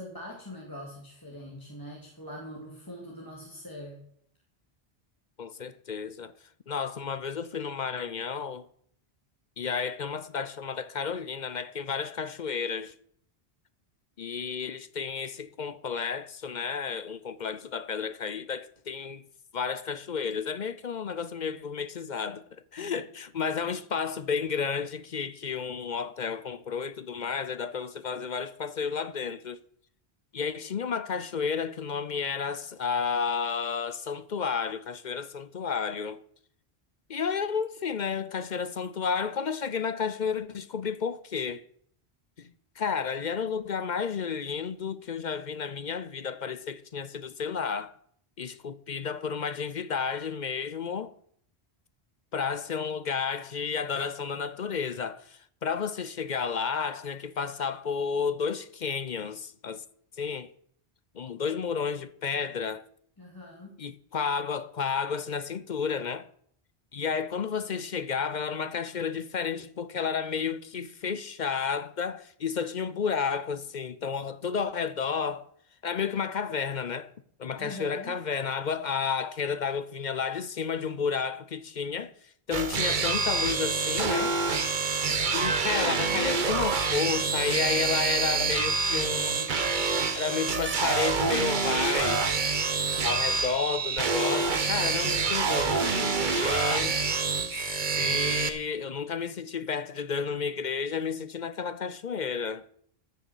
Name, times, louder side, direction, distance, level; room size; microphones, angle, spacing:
voice 1, 0.0-4.0 63.2-63.7 77.6-78.2, left 1 dB, 20° left, 2.2 m, -42 dB
voice 2, 5.4-6.3 6.7-8.7 9.6-13.0 14.2-19.2 19.5-29.6 30.3-36.2 37.1-41.6 42.4-48.0 48.4-51.1 52.3-59.8 60.2-60.5 61.1-62.8 63.8-66.3 66.9-75.5 75.8-77.1 77.4-84.4 85.3-89.5 90.1-92.4 92.8-97.0 97.7-102.7, left 6 dB, 50° left, 0.7 m, -32 dB
sound 1, 82.5-98.5, right 4 dB, 50° right, 1.1 m, -27 dB
14.0 x 6.4 x 7.2 m
omnidirectional pair, 1.1 m